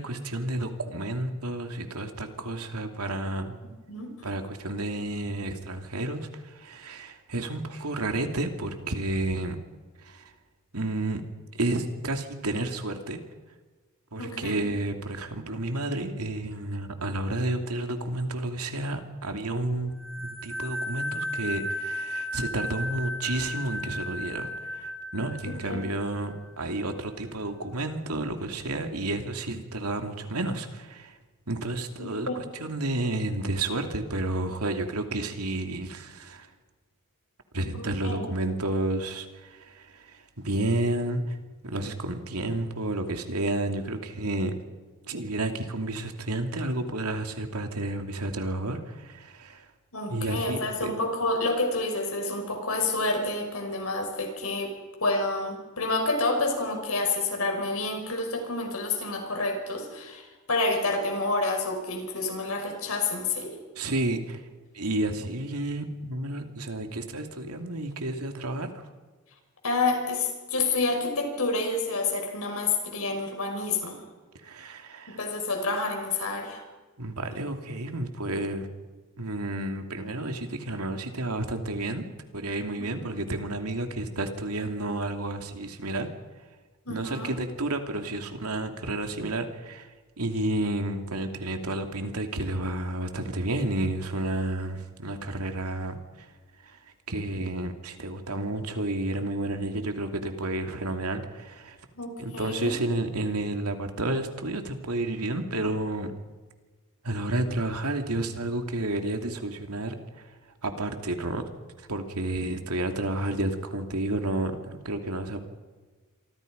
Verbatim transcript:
cuestión de documentos y toda esta cosa para, para cuestión de extranjeros es un poco rarete porque mm, es casi tener suerte. Ok. Porque, por ejemplo, mi madre, eh, a la hora de obtener documentos o lo que sea, había un tipo de documentos que se tardó muchísimo en que se lo dieran, ¿no? En Ok. cambio, hay otro tipo de documento, lo que sea, y eso sí tardaba mucho menos. Entonces, todo es cuestión de, de suerte, pero, joder, yo creo que si presentas los Ok. documentos bien, lo haces con tiempo, lo que sea. Yo creo que si vienes aquí con visa estudiante, algo podrás hacer para tener visa de trabajador. Ok, Y o sea, así, es un eh, poco, lo que tú dices es un poco de suerte, depende más de que pueda, primero que todo, pues como que asesorarme bien, que los documentos los tenga correctos para evitar demoras o que incluso me la rechacen, sí. sí, y así, no me lo- o sea, ¿de qué estás estudiando y qué deseas trabajar? Ah, es- yo estudio arquitectura y deseo hacer una maestría en urbanismo, pues deseo trabajar en esa área. Vale, ok, pues mm, primero decirte que a lo mejor sí te va bastante bien, te podría ir muy bien porque tengo una amiga que está estudiando algo así similar. No es Ujú. arquitectura, pero sí es una carrera similar y bueno, tiene toda la pinta de que le va bastante bien y es una, una carrera que si te gusta mucho y eres muy buena en ella, yo creo que te puede ir fenomenal. Ok, Entonces en el, en el apartado de estudio te puede ir bien, pero a la hora de trabajar, yo es algo que deberías de solucionar aparte, ¿no? Porque estudiar a trabajar, ya como te digo, no, no creo que no vas a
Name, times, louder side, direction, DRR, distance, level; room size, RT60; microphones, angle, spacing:
voice 1, 0.0-3.6 4.2-9.6 10.0-10.3 10.7-11.2 11.6-13.2 14.1-31.1 31.5-36.5 37.5-41.4 41.6-44.5 45.1-49.7 50.1-50.9 63.8-64.4 64.7-68.8 74.4-75.2 77.0-78.7 79.2-82.0 82.3-86.1 86.9-89.9 90.2-96.3 96.6-96.8 97.1-101.8 102.2-106.1 107.0-110.2 110.6-111.5 111.9-115.4, right 2 dB, 85° right, 5 dB, 2.7 m, -31 dB
voice 2, 14.2-14.7 25.5-25.8 32.0-32.4 37.7-38.2 49.9-54.7 55.0-63.6 69.6-74.0 75.1-76.6 82.8-83.1 86.9-87.3 102.0-102.8, left 3 dB, 70° left, 4 dB, 5.9 m, -29 dB
sound 1, 20.0-26.5, left 1 dB, ahead, 2.5 m, -35 dB
27.5 x 24.0 x 5.3 m, 1.3 s
head